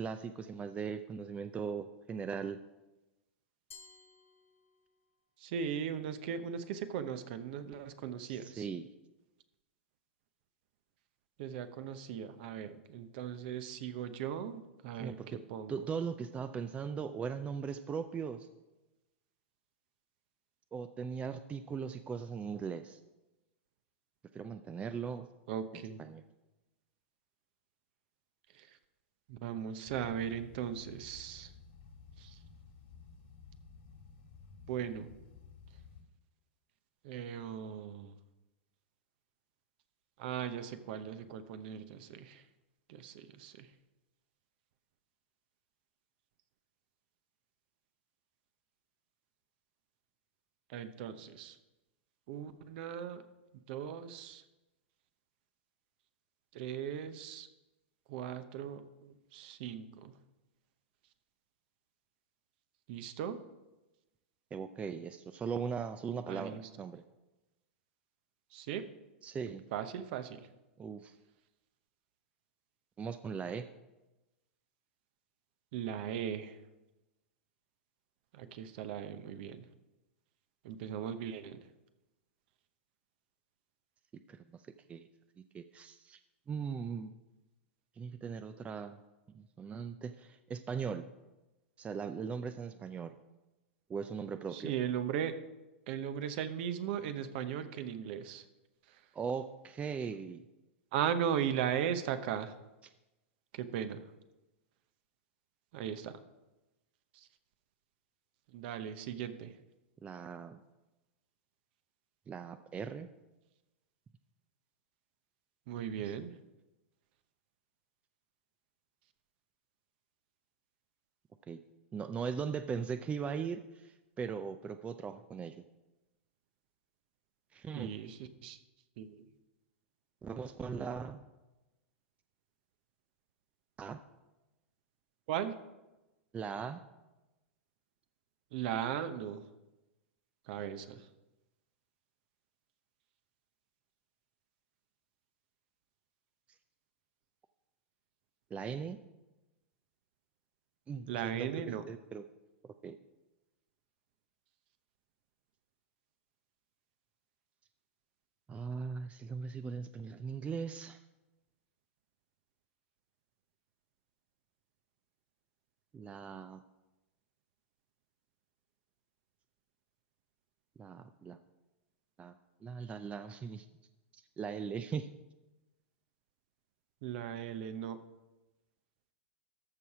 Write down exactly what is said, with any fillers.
clásicos y más de conocimiento general. Sí, unas que, unas que se conozcan, unas las conocidas, Sí, que sea conocida. A ver, entonces sigo yo. A no, ver, ¿qué porque to- pongo? todo lo que estaba pensando o eran nombres propios o tenía artículos y cosas en inglés. Prefiero mantenerlo en Ok, español. vamos a ver entonces. Bueno, eh, oh, ah, ya sé cuál, ya sé cuál poner, ya sé, ya sé, ya sé. Entonces, una, dos, tres, cuatro, cinco. ¿Listo? Eh, ok, esto, solo una, solo una Ahí palabra, listo. nombre. ¿Sí? Sí, Fácil, fácil. uf, vamos con la E. La E. Aquí está la E, muy bien. Empezamos bien. Sí, pero no sé qué es, así que mm, tiene que tener otra consonante. Español, o sea, la- el nombre está en español o es un nombre propio. Sí, el nombre, el nombre es el mismo en español que en inglés. Ok, Ah, no, y la E está acá. Qué pena. Ahí está. Dale, siguiente. la, la R. Muy bien. Ok, no, no es donde pensé que iba a ir, pero, pero puedo trabajar con ello. Hmm, Sí, sí, sí, sí. Vamos con la A. ¿Cuál? La A, La A, no. Cabeza. la N. mm, La Siento N, que no. sé, pero ok. Ah, si el nombre es igual en español que en inglés. La, la, la, la, la, la, la, la L. La L, no.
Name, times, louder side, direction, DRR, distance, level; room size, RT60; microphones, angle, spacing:
voice 1, 0.0-2.6 8.3-8.9 15.0-15.3 15.7-18.5 20.7-23.0 24.3-25.3 26.0-26.2 64.5-67.0 69.2-69.6 70.8-71.1 73.0-73.7 84.3-85.1 85.5-86.2 86.5-87.1 88.0-89.0 89.3-91.0 91.8-93.1 93.9-94.7 99.1-100.4 110.0-110.6 112.3-113.1 116.1-116.2 121.5-121.6 121.9-125.6 127.5-127.9 130.2-131.2 133.8-134.0 136.3-136.8 148.5-149.0 150.9-152.2 152.6-153.0 158.5-161.0 165.9-166.6 170.8-171.4 172.2-172.3 172.6-173.7 174.1-175.1, right 6 dB, 20° right, 10 dB, 0.5 m, -39 dB
Glass, 3.7-5.1, left 5 dB, 80° left, 1.3 m, -57 dB
voice 2, 5.4-8.7 11.4-15.8 25.5-26.0 28.5-28.8 29.3-31.5 32.2-32.4 34.7-35.1 37.0-38.1 40.2-42.4 42.9-43.7 50.7-51.6 52.3-53.2 53.7-54.4 56.5-57.5 58.1-60.1 62.9-63.4 66.3-66.6 68.5-68.9 69.7-70.5 75.7-76.6 78.3-79.6 80.6-81.6 94.5-95.3 95.9-98.4 98.9-99.0 100.9-102.5 103.5-104.0 105.7-106.1 107.1-107.3 108.5-109.5 115.7-116.3 127.7-128.6 129.0-129.2 135.3-135.6 138.5-139.5 140.5-141.1 151.1-151.8 177.0-178.0, right 9 dB, 55° right, 11 dB, 0.9 m, -38 dB
sound 1, 29.8-36.0, left 5 dB, 65° left, 2.1 m, -54 dB
13.5 x 5.5 x 4.8 m, 1.0 s
hypercardioid pair, 105°, 7 cm